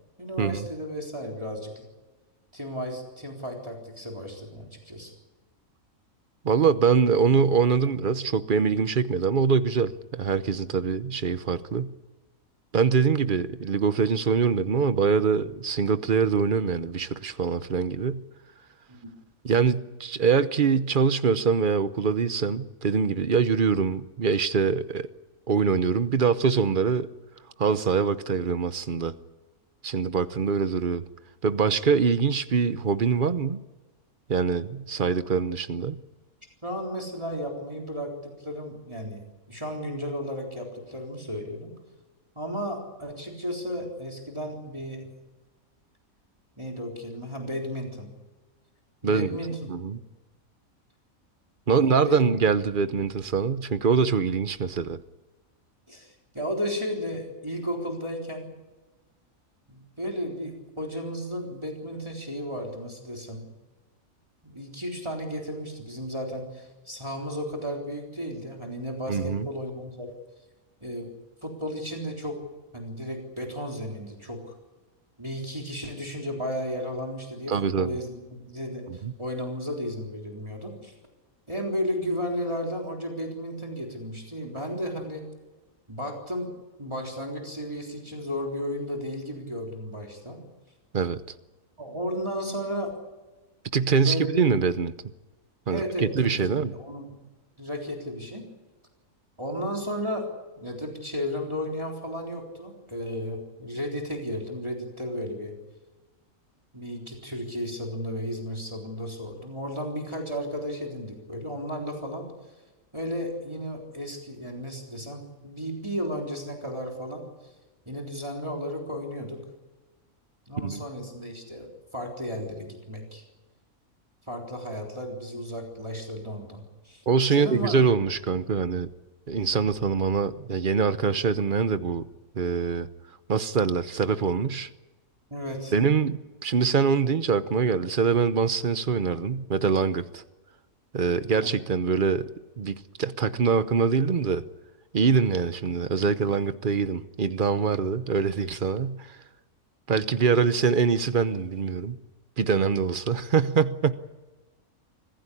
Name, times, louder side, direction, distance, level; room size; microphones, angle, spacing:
voice 1, 0.2-1.8 2.5-5.1 18.9-19.1 36.6-39.2 39.5-41.7 42.4-45.1 46.6-48.1 49.0-50.0 51.7-52.3 55.9-58.5 59.7-63.5 64.4-70.1 70.8-71.1 71.4-72.4 72.7-74.5 75.2-80.9 81.5-85.2 85.9-86.5 86.8-90.4 91.8-92.9 94.0-94.4 95.7-97.0 97.6-98.5 99.4-100.3 100.6-105.5 106.7-112.3 112.9-117.3 117.9-119.4 120.5-123.2 124.3-127.8 135.3-135.8 141.4-141.5, equal, 20° right, 3.8 m, -34 dB
voice 2, 6.4-11.9 12.7-18.2 19.4-25.1 25.5-27.1 27.6-29.1 29.8-31.0 31.4-33.6 34.3-36.0 49.0-49.3 49.7-50.0 51.7-55.0 69.1-69.5 77.5-78.0 78.9-79.1 90.9-91.2 93.7-94.9 95.7-96.7 120.6-120.8 127.1-128.9 129.3-132.0 132.4-132.9 133.3-134.7 135.7-140.2 140.9-142.3 142.6-144.4 144.9-149.1 149.9-152.0 152.4-153.9, right 6 dB, 40° right, 0.9 m, -24 dB
25.0 x 16.0 x 9.9 m
omnidirectional pair, 1.5 m